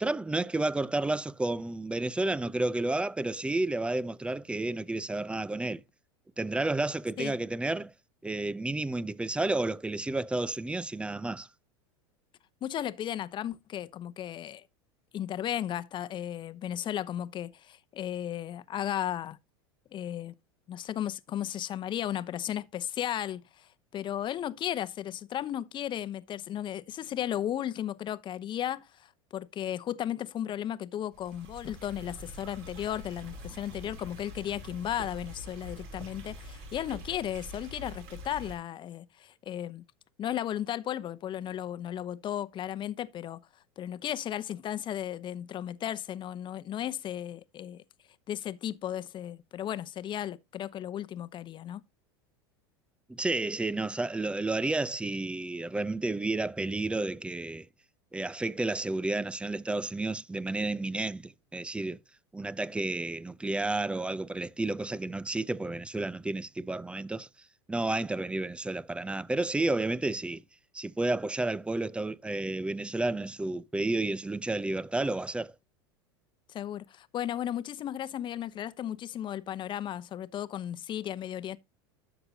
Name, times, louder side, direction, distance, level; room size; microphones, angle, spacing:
voice 1, 0.0-5.8 6.4-7.9 8.2-11.5 53.1-57.7 58.1-62.0 62.3-67.3 67.7-70.4 70.7-75.5, right 2 dB, 10° right, 0.5 m, -31 dB
voice 2, 12.6-14.6 15.1-19.4 19.9-20.3 20.7-39.8 40.2-43.4 43.8-47.8 48.3-51.8 76.5-81.6, left 11 dB, 35° left, 0.8 m, -35 dB
sound 1, 31.1-38.6, equal, 60° right, 4.3 m, -45 dB
12.5 x 6.7 x 2.8 m
hypercardioid pair, 100°, 14 cm